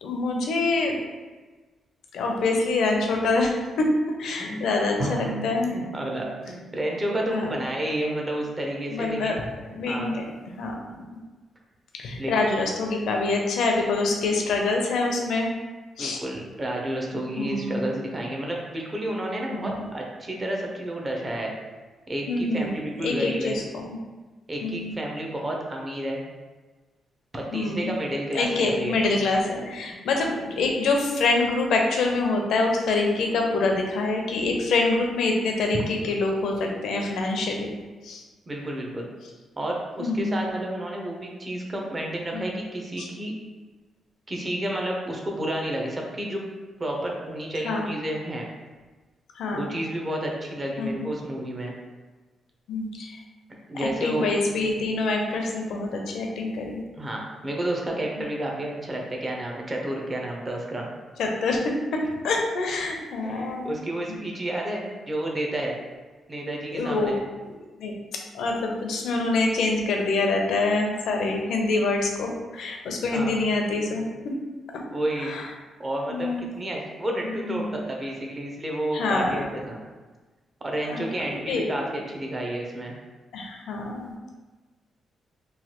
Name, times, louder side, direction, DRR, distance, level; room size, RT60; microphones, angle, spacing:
voice 1, 0.0-1.0 2.1-3.9 4.2-5.8 7.3-7.5 8.9-9.3 9.7-10.2 10.6-11.0 12.0-15.5 16.0-16.2 17.4-17.8 19.5-19.9 22.3-22.7 23.0-24.0 24.6-24.9 27.5-27.9 28.3-37.7 38.0-38.2 40.0-40.5 42.3-42.5 43.0-43.1 47.6-47.9 49.4-49.6 50.8-51.1 52.7-53.2 53.7-56.8 61.2-61.6 62.2-63.7 64.1-64.2 66.7-67.1 67.5-67.9 68.3-74.0 75.2-75.5 76.1-76.4 77.2-77.8 78.9-79.4 80.9-81.1 81.5-81.6 83.3-84.1, left 3 dB, 80° left, 1 dB, 0.5 m, -26 dB
Drum, 5.0-7.9, right 1 dB, 85° right, 1.3 m, -36 dB
voice 2, 5.7-9.4 9.9-10.1 12.2-12.3 16.0-21.5 22.1-23.6 24.5-26.2 27.3-29.0 29.9-30.1 38.5-39.1 39.6-43.3 44.3-46.4 46.8-48.5 49.5-51.7 53.7-54.3 57.0-60.9 63.2-65.7 66.3-67.2 73.1-73.4 74.9-75.3 75.8-79.8 80.6-82.9, right 1 dB, 25° right, -1 dB, 0.6 m, -30 dB
3.1 x 2.2 x 2.9 m, 1.3 s
cardioid pair, 110°, 0 cm